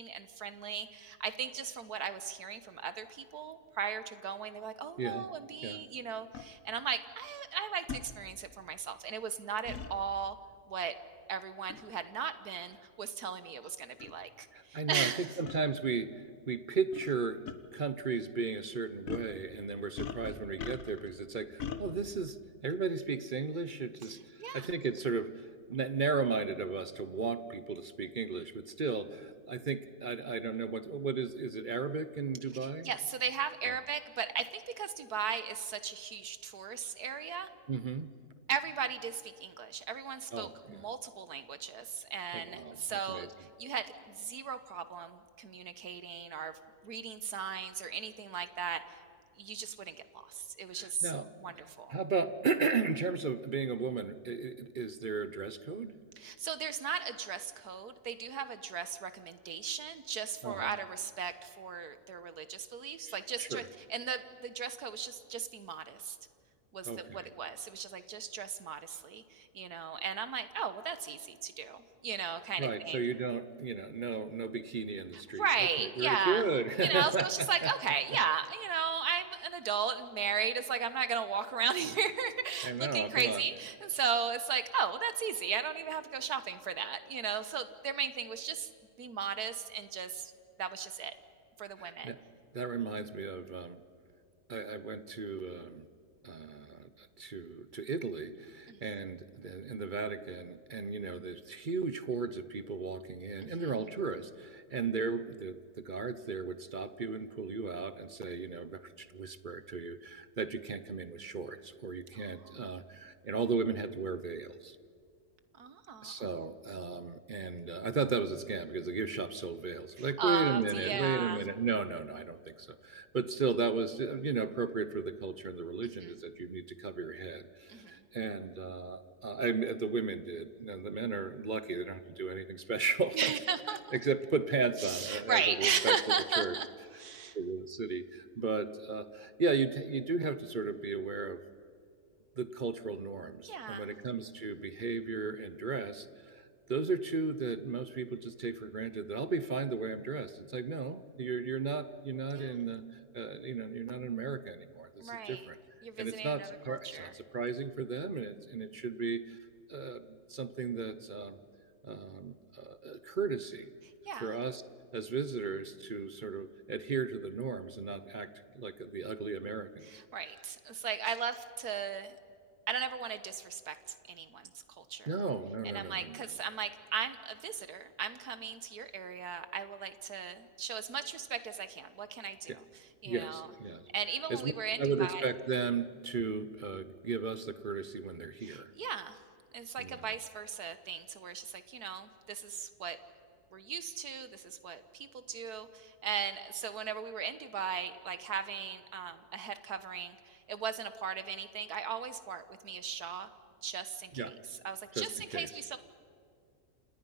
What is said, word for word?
and friendly. I think just from what I was hearing from other people prior to going, they were like, "Oh Yeah, no," and yeah. being, you know, and I'm like, I, I like to experience it for myself. And it was not at all what everyone who had not been was telling me it was going to be like. I know, I think sometimes we we picture countries being a certain way, and then we're surprised when we get there because it's like, "Oh, this is everybody speaks English." It just I Yeah. think it's sort of n narrow-minded of us to want people to speak English, but still, I think I I don't know what what is is it Arabic in Dubai? Yes, so they have Yeah. Arabic, but I think because Dubai is such a huge tourist area, Mhm. everybody did speak English. Everyone Oh, spoke yeah. multiple languages. Oh, And wow, that's so amazing. you had zero problem communicating or reading signs or anything like that. You just wouldn't get lost. It was just Now, wonderful. how about in terms of being a woman, i i is there a dress code? So there's not a dress code. They do have a dress recommendation just for out Uh-huh. of respect for their religious beliefs. Like just dress Sure. and the the dress code was just just be modest was the what Okay. it was. It was just like just dress modestly, you know. And I'm like, "Oh, well that's easy to do," you know, kind of Right, so thing. you don't, you know, no no bikini in the streets. Right, Okay, very yeah. good. You know, so it's just like, "Okay, yeah, you know, I'm an adult and married." It's like, I'm not gonna walk around here I looking know, come crazy. on. And so it's like, "Oh, well, that's easy. I don't even have to go shopping for that," you know. So their main thing was just be modest and just that was just it for the women. That that reminds me of, um, I I went to, um, uh, to to Italy Mhm. and the in the Vatican, and, you know, there's huge hordes of people walking in, and they're all Mhm. tourists, and they're the the guards there would stop you and pull you out and say, you know, whisper to you that you can't come in with shorts or you can't, Oh. uh and all the women had to wear veils. Oh. So, um, and, uh, I thought that was a scam because the gift shop sold veils. Like, "Wait a Oh, d minute, wait a yeah. minute." No, no, no, I don't think so. But still, that was, uh, you know, appropriate for the culture and the religion is Mhm. that you need to cover your head. Mhm. And, uh, uh, and the women did. Now the men are lucky, they don't have to do anything special except put pants on a as a Right. respect for the church, for the city. But, uh, yeah, you t you do have to sort of be aware of the cultural norms. And Yeah. when it comes to behavior and dress, those are two that most people just take for granted, that I'll be fine the way I'm dressed. It's like, "No, you're you're not you're not Yeah. in, uh, uh, you know, you're not in America anymore. This is Right. different." You're And it's visiting not another surpri it's not culture. surprising for them, and it's and it should be, uh, something that's, um, um, uh, a courtesy for Yeah. us as visitors to sort of adhere to the norms and not act like the ugly Americans. Right. It's like I love to I don't ever wanna disrespect anyone's culture. No, no, And no, I'm no, no, like no, 'cause no. I'm like, "I'm a visitor. I'm coming to your area. I would like to show as much respect as I can. What can I do?" Yeah. You Yes, know? yes. And even As when we were in I would Dubai expect them to, uh, give us the courtesy when they're here. Yeah. It's like a Yeah. vice versa thing to where it's just like, you know, this is what we're used to, this is what people do. And so whenever we were in Dubai, like having, um, a head covering, it wasn't a part of anything. I always brought with me a shawl just in Yeah. case. I was like, Just "Just in in case we case. still"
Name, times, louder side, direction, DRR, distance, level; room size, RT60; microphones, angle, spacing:
voice 1, 0.0-10.4 10.7-10.9 11.3-15.3 24.4-24.7 32.6-37.5 38.5-46.5 46.8-49.0 49.4-51.1 51.4-51.9 56.2-66.2 66.7-73.0 75.3-76.4 76.8-88.7 89.0-90.3 90.6-91.1 91.6-92.1 98.7-98.8 103.4-103.7 112.1-112.6 115.6-116.3 120.0-121.4 125.8-126.1 127.7-128.0 133.1-134.0 134.8-136.7 137.0-137.4 143.4-143.9 152.3-152.5 155.0-155.5 155.8-156.5 156.8-157.1 164.0-164.3 169.8-172.2 172.7-173.8 174.1-174.5 174.8-175.1 175.6-183.5 183.9-185.2 188.4-189.2 189.5-193.0 193.5-203.3 203.6-204.4 204.6-205.8, right 7 dB, 80° right, 12 dB, 1.7 m, -36 dB
voice 2, 5.0-5.3 5.6-5.8 14.5-17.4 17.7-22.4 22.6-32.9 33.6-33.7 37.7-38.1 40.3-40.8 42.3-43.3 50.8-51.3 51.9-56.0 60.4-60.7 63.4-63.6 66.8-67.3 72.6-75.5 75.8-77.2 77.6-77.7 82.6-83.4 91.8-92.2 92.5-93.8 94.5-95.9 96.2-114.8 116.0-133.3 133.9-135.9 136.4-136.5 137.3-141.4 142.4-146.1 146.3-146.4 146.7-155.6 156.0-159.4 159.7-161.4 161.8-163.7 164.2-164.6 164.9-168.3 168.5-170.0 170.3-170.4 175.1-176.2 182.5-182.6 183.0-183.9 184.3-184.5 184.8-188.7 189.8-190.1 204.1-204.3 204.9-205.6, right 5 dB, 40° right, 13 dB, 0.9 m, -35 dB
sound 1, 6.3-6.5 7.9-8.1 9.7-9.9 11.7-11.9 12.7-12.8 13.6-13.7 14.0-14.1 15.5-15.6 16.9-17.1 17.5-17.6 19.1-19.3 20.0-21.1 21.6-21.8, left 7 dB, 60° left, 1.6 m, -40 dB
28.0 x 28.0 x 5.6 m, 2.3 s
omnidirectional pair, 1.6 m